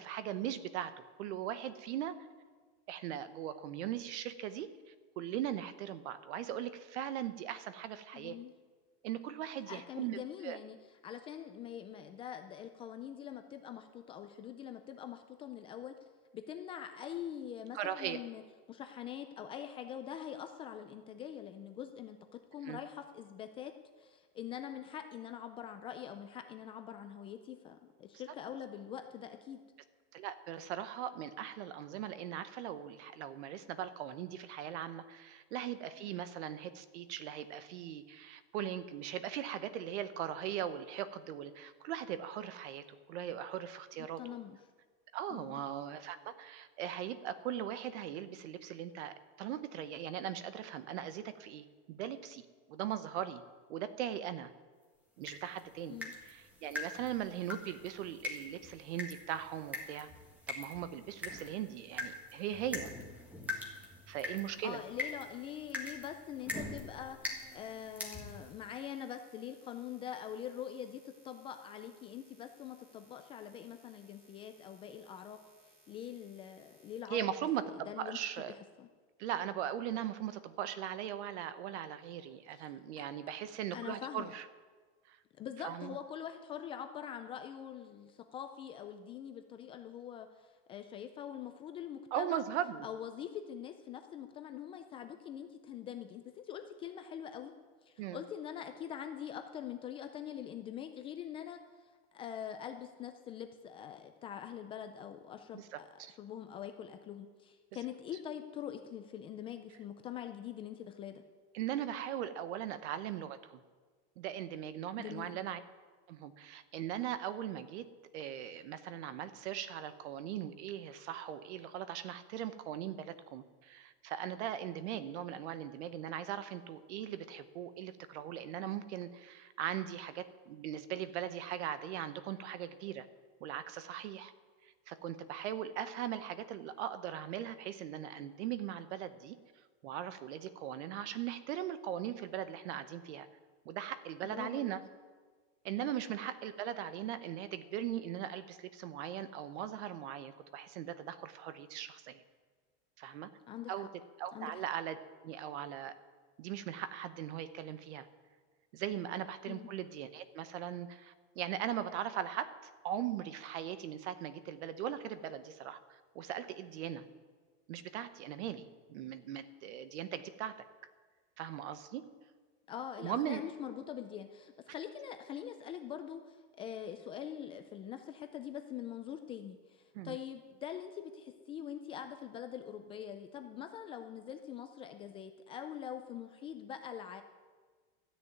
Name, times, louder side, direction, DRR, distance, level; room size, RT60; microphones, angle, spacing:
voice 1, 0.0-2.2 2.9-8.3 9.0-10.2 10.4-10.6 17.7-18.2 22.6-22.8 30.1-44.2 45.1-53.4 53.7-54.5 55.2-56.0 56.2-60.1 60.5-62.9 64.1-64.8 77.1-78.5 79.2-84.5 85.1-85.2 85.6-86.0 92.1-92.9 98.0-98.2 105.5-106.2 111.5-113.6 114.2-115.6 116.1-117.9 118.1-133.1 133.4-134.3 134.6-139.4 139.8-143.3 143.6-144.8 145.6-152.2 153.0-153.3 153.7-153.9 154.2-155.0 155.2-156.0 156.4-158.1 158.7-167.0 167.7-170.7 171.4-172.0 173.0-173.4 179.9-180.2, right 11 dB, 70° right, 13 dB, 1.1 m, -39 dB
voice 2, 8.1-8.5 9.7-10.8 11.0-15.9 16.3-18.4 18.7-22.2 22.5-23.7 24.0-29.6 36.0-36.2 44.2-44.6 45.3-45.6 55.9-56.1 64.6-77.3 77.9-78.2 78.8-78.9 82.5-82.7 83.7-84.3 85.4-92.4 92.8-97.5 97.8-101.6 102.1-111.2 115.0-115.4 144.2-144.7 145.8-145.9 153.5-153.9 154.3-154.6 159.5-159.7 172.7-187.2, left 9 dB, 15° left, 7 dB, 0.3 m, -44 dB
sound 1, 55.2-68.5, left 2 dB, 5° right, 1.5 m, -44 dB
sound 2, 67.4-77.0, right 1 dB, 25° right, 3.6 m, -66 dB
13.5 x 6.7 x 9.0 m, 1.5 s
supercardioid pair, 160°, 35 cm